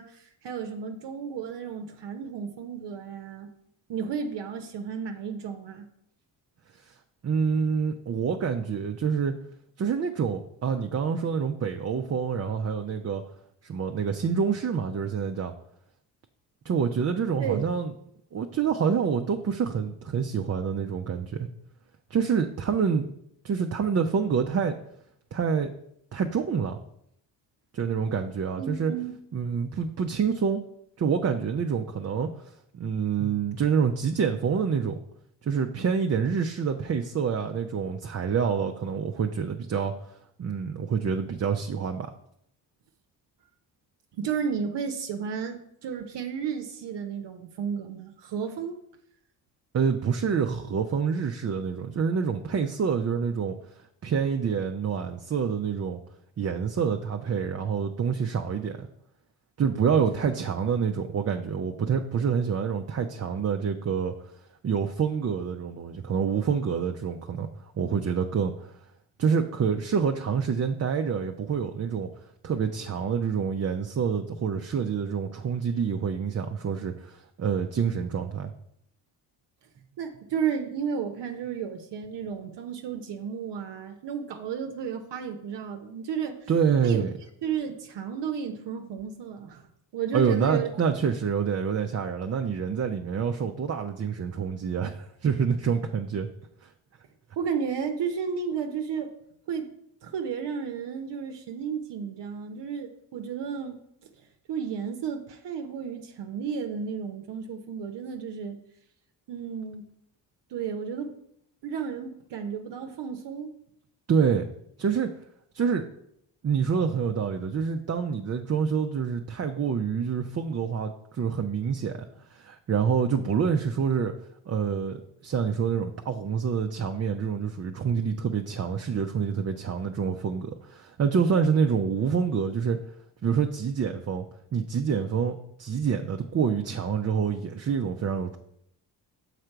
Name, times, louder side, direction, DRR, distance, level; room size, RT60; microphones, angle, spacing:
voice 1, 0.0-3.5 3.9-5.9 17.4-17.7 28.6-29.2 44.2-48.8 80.0-86.4 86.8-87.1 87.4-89.7 89.9-90.7 97.4-99.1 99.5-99.7 100.0-103.8 104.5-108.6 109.3-109.9 110.5-111.1 111.6-113.5, right 7 dB, 65° right, 5 dB, 0.8 m, -33 dB
voice 2, 7.2-9.4 9.8-13.2 13.6-15.5 16.6-17.9 18.3-21.5 22.1-23.1 23.4-24.7 25.3-25.7 26.1-26.8 27.7-28.9 29.3-30.6 31.0-35.0 35.4-42.1 49.7-56.0 56.4-58.9 59.6-64.1 64.6-67.5 67.8-68.7 69.2-72.1 72.4-78.5 86.5-87.1 90.1-96.3 96.6-96.7 114.1-114.5 114.8-115.1 115.5-115.8 116.4-122.1 122.3-124.1 124.5-132.8 133.2-134.2 134.5-138.4, right 6 dB, 35° right, 4 dB, 0.6 m, -27 dB
6.5 x 5.0 x 4.6 m, 0.73 s
supercardioid pair, 60°, 45 cm